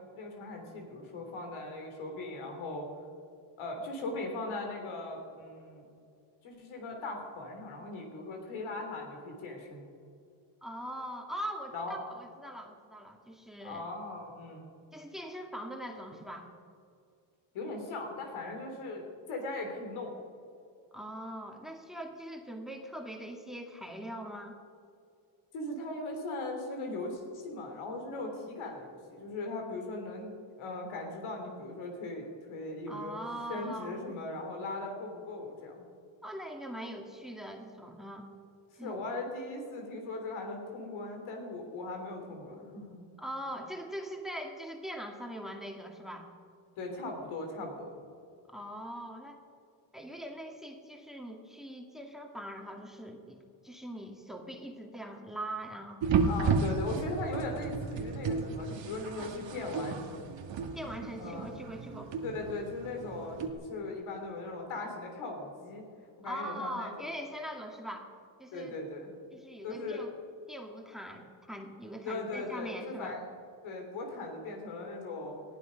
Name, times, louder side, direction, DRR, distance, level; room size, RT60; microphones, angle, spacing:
voice 1, 0.1-2.9 3.6-5.9 6.4-9.9 11.7-12.0 13.6-14.6 17.5-20.1 25.5-30.3 30.6-33.2 33.5-35.9 38.8-43.0 46.8-48.0 56.3-60.3 61.2-61.5 62.2-65.9 66.2-66.9 68.5-69.1 69.6-70.1 72.0-73.2 73.6-75.4, left 2 dB, 85° left, 2 dB, 3.4 m, -39 dB
voice 2, 10.6-13.8 14.9-16.5 20.9-24.6 32.9-33.9 36.2-38.3 38.8-39.1 43.2-46.3 48.5-49.4 49.9-53.4 53.6-56.0 60.7-62.1 66.2-68.1 68.4-68.8 69.3-70.1 70.5-73.2, equal, ahead, 2 dB, 2.1 m, -41 dB
sound 1, 56.0-63.5, right 4 dB, 65° right, 1.8 m, -33 dB
19.5 x 12.5 x 5.2 m, 2.4 s
cardioid pair, 85°, 48 cm